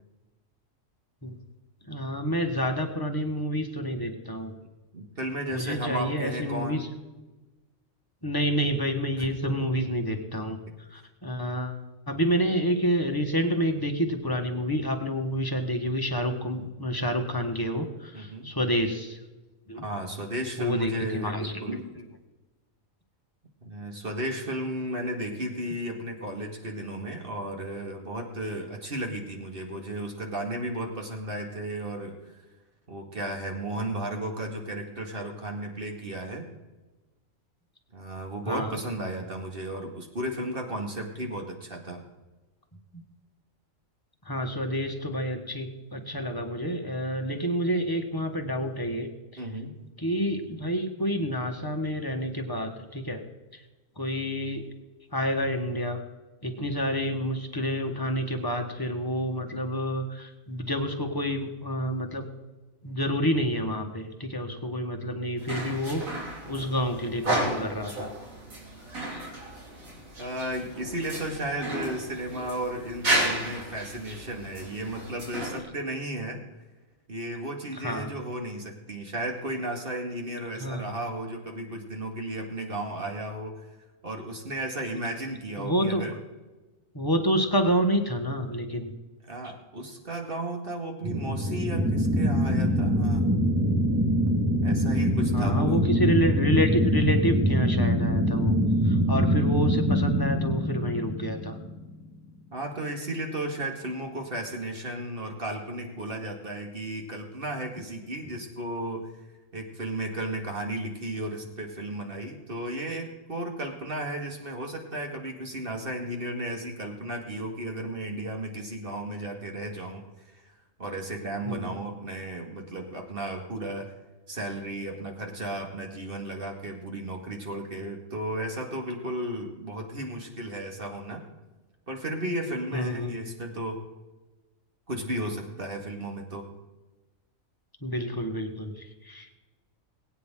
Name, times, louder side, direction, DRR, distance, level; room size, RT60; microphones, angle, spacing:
voice 1, 1.9-4.5 5.5-6.9 8.2-10.6 10.9-11.8 12.1-19.2 19.7-19.8 20.6-22.1 38.5-38.8 42.9-43.0 44.2-49.1 49.3-49.4 50.0-53.2 53.5-53.6 54.0-54.7 55.1-56.0 56.4-62.3 62.8-66.0 66.5-68.1 69.1-69.3 77.7-78.1 80.6-80.8 85.6-86.0 86.9-88.9 95.3-98.6 98.8-101.6 121.4-121.7 132.7-133.2 137.8-139.3, equal, 15° left, 3 dB, 1.4 m, -28 dB
voice 2, 4.9-6.9 9.2-9.3 10.5-10.6 18.1-18.5 19.8-21.9 23.6-32.1 32.9-36.5 37.9-42.0 49.4-49.7 70.2-76.4 77.1-83.7 84.0-86.2 89.3-93.3 94.6-95.8 102.5-109.1 109.5-120.0 120.3-120.5 120.8-123.8 124.3-131.3 131.9-133.8 134.9-136.5, right 1 dB, 40° right, 2 dB, 2.2 m, -34 dB
sound 1, 65.4-75.6, right 1 dB, 85° right, 3.4 m, -33 dB
Low Mechanical Ambience, 91.0-102.0, equal, 10° right, 1.9 m, -24 dB
21.0 x 9.3 x 3.8 m, 1.2 s
omnidirectional pair, 1.4 m